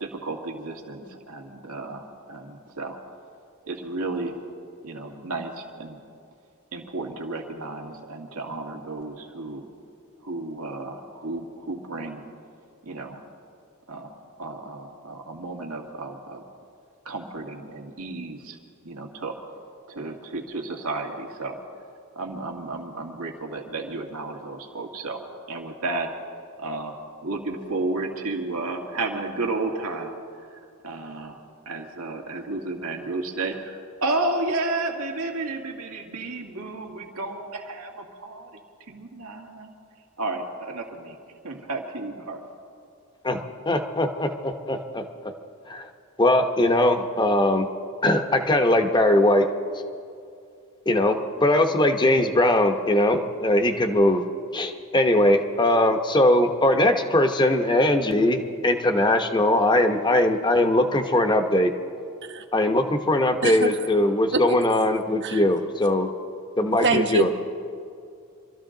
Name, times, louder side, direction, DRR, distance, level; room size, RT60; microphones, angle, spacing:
voice 1, 0.0-3.0 3.7-4.4 4.8-6.0 6.7-9.6 10.2-12.2 12.8-13.2 13.9-14.1 14.4-16.4 17.1-18.6 18.8-19.4 19.9-21.6 22.2-25.2 25.5-26.1 26.6-30.1 30.5-30.6 30.8-31.4 31.7-38.5 38.9-39.7 40.2-42.4, right 2 dB, 85° right, 1 dB, 1.9 m, -32 dB
voice 2, 43.2-45.3 45.7-45.9 46.2-47.7 48.0-49.5 50.9-54.2 54.5-61.7 62.5-66.1 66.6-67.3, left 1 dB, 20° left, 6 dB, 0.8 m, -21 dB
voice 3, 66.7-67.3, right 3 dB, 55° right, 6 dB, 1.1 m, -25 dB
25.0 x 13.5 x 3.8 m, 2.4 s
head